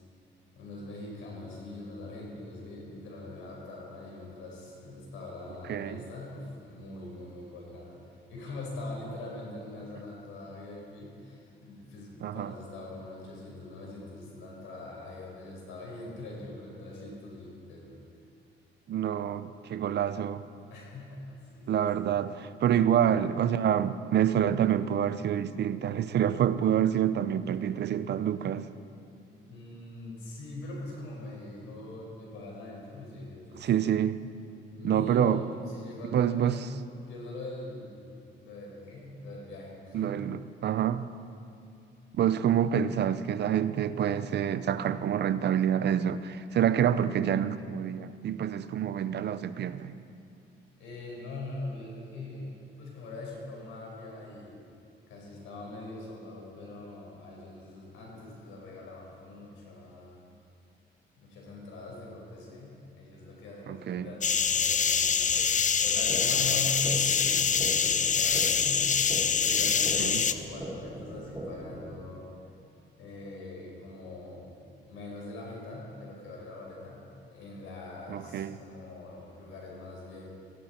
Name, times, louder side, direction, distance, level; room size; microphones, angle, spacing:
voice 1, 0.5-18.0 20.7-22.1 29.4-34.0 34.7-36.6 37.1-38.0 38.4-40.3 50.8-54.6 55.1-60.2 61.2-72.3 73.0-74.6 74.9-77.0 77.3-80.4, left 2 dB, 90° left, 4.7 m, -42 dB
voice 2, 5.7-6.0 12.2-12.5 18.9-20.4 21.7-28.7 33.5-34.2 34.8-35.4 36.1-36.6 39.9-41.1 42.2-49.9 63.7-64.1 70.0-70.2 78.1-78.6, right 9 dB, 60° right, 0.6 m, -27 dB
sound 1, 64.2-70.3, left 7 dB, 40° left, 0.7 m, -25 dB
sound 2, 66.1-72.1, right 1 dB, 10° right, 2.0 m, -40 dB
17.5 x 15.5 x 4.4 m
cardioid pair, 90°, 20 cm